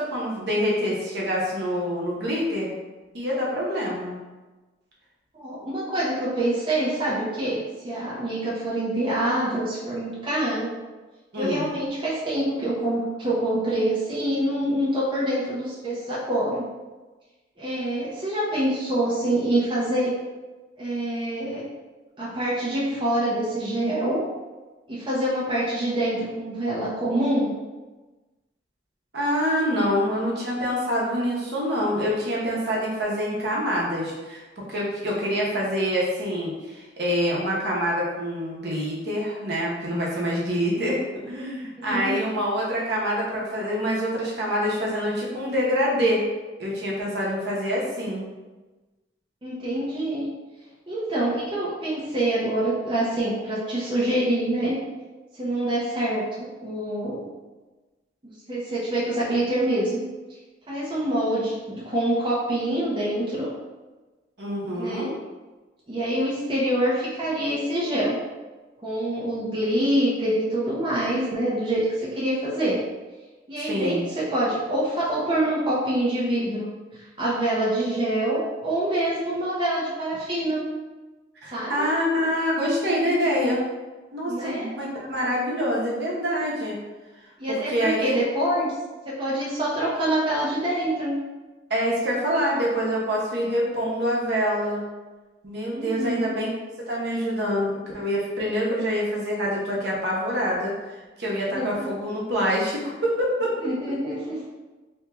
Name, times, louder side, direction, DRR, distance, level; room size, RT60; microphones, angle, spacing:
voice 1, 0.0-2.7 3.1-4.1 11.3-11.7 29.1-41.0 41.2-46.2 46.6-48.3 64.4-65.1 73.6-74.0 81.4-83.6 84.1-86.8 87.5-88.2 91.7-94.8 95.4-96.5 96.9-103.5, equal, 65° right, -5 dB, 0.9 m, -26 dB
voice 2, 5.3-10.7 11.4-16.7 17.6-20.1 20.8-21.6 22.2-24.2 24.9-27.5 40.8-40.9 41.9-42.2 49.4-50.3 50.9-54.8 55.3-57.3 58.5-60.0 60.7-63.5 64.8-65.1 65.9-68.2 68.8-72.8 73.5-80.6 81.5-81.9 84.3-84.7 87.4-88.7 89.1-91.2 95.7-96.3 101.5-101.9 103.6-104.4, right 1 dB, 25° right, -8 dB, 0.6 m, -26 dB
4.4 x 2.8 x 2.3 m, 1.2 s
head